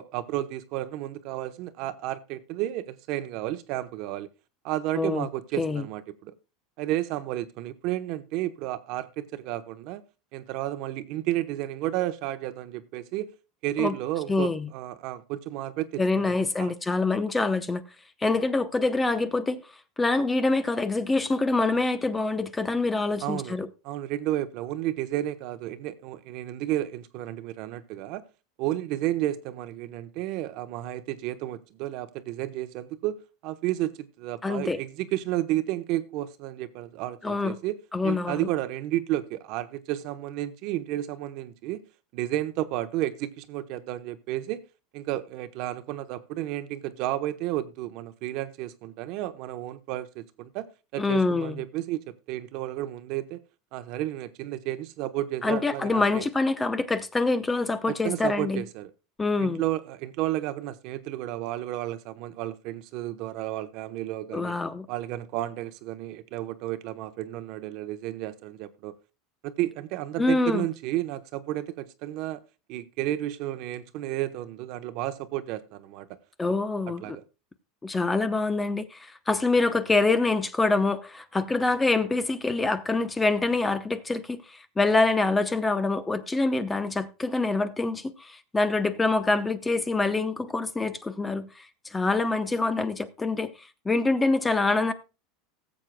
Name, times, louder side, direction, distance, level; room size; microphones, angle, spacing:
voice 1, 0.0-4.3 4.6-6.3 6.8-10.0 10.3-13.3 13.6-16.7 23.2-23.6 23.8-28.2 28.6-33.2 33.4-37.8 38.0-41.8 42.1-44.6 44.9-53.4 53.7-56.2 57.9-58.9 59.4-64.6 64.9-68.9 69.4-72.4 72.7-76.2 77.0-77.2, right 14 dB, 55° right, 0.9 m, -32 dB
voice 2, 5.0-5.3 5.6-5.8 13.8-13.9 14.3-14.7 16.0-17.8 18.2-19.6 20.0-23.7 34.4-34.8 37.2-37.6 37.9-38.4 51.0-51.6 55.4-58.6 59.2-59.6 64.3-64.9 70.2-70.7 76.4-77.2 77.8-94.9, left 3 dB, 10° left, 0.7 m, -25 dB
19.0 x 7.5 x 2.2 m
supercardioid pair, 135°, 0 cm